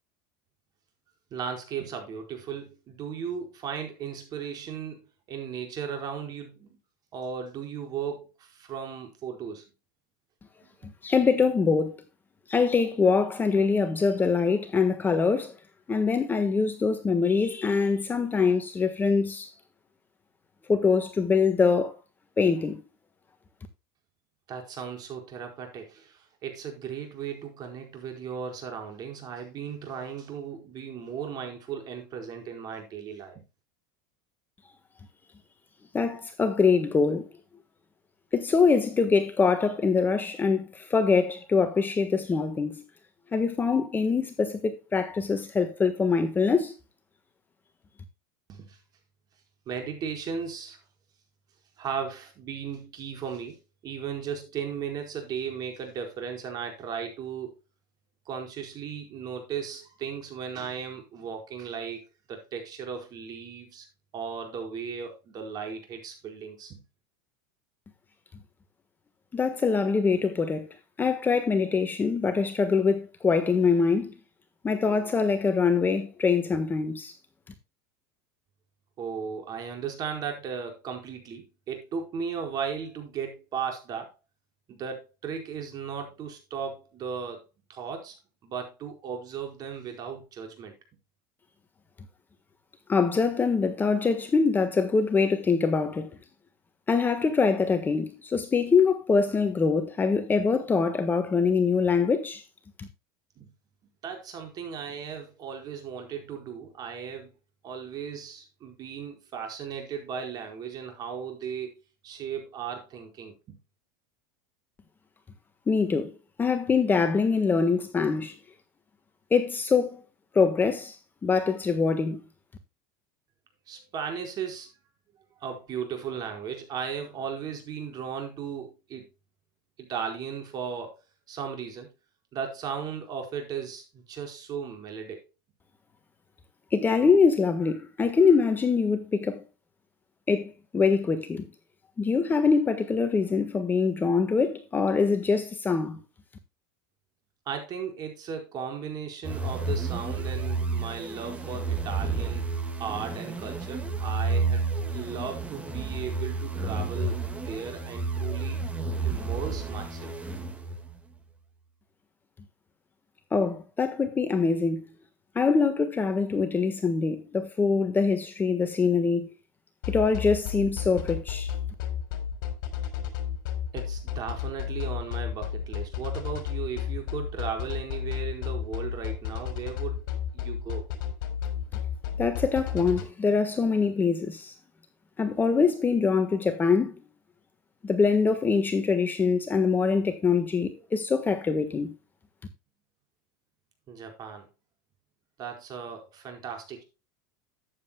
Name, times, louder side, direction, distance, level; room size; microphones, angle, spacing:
voice 1, 1.3-5.0 5.3-6.8 7.1-9.6 10.6-10.9 24.5-33.4 48.5-48.8 49.7-50.8 51.8-53.6 53.8-57.5 58.3-63.9 64.1-66.8 79.0-84.1 84.7-87.4 87.7-88.2 88.4-90.7 103.4-103.5 104.0-107.3 107.6-111.7 112.0-113.6 123.7-124.7 125.4-129.1 129.8-130.9 131.3-131.9 132.3-135.2 147.5-152.5 152.8-158.6 159.0-160.1 173.7-180.1 180.3-180.9 193.9-194.5 195.4-196.8, right 7 dB, 35° right, 4.7 m, -36 dB
voice 2, 10.8-12.0 12.5-15.6 15.9-19.5 20.7-21.9 22.4-22.8 35.9-37.3 38.3-42.8 43.3-46.7 69.3-74.1 74.6-77.1 92.9-96.1 96.9-102.4 102.8-102.9 115.7-116.1 116.4-118.3 119.3-120.0 120.3-122.2 136.7-139.4 140.3-141.5 142.0-146.0 163.3-164.9 165.3-169.3 169.9-171.5 182.2-184.5 185.2-186.9 187.8-191.9, left 5 dB, 15° left, 1.4 m, -24 dB
sound 1, 149.2-161.0, right 3 dB, 10° right, 1.9 m, -31 dB
sound 2, 169.8-183.0, left 9 dB, 75° left, 3.8 m, -32 dB
14.0 x 9.8 x 2.3 m
supercardioid pair, 135°, 11 cm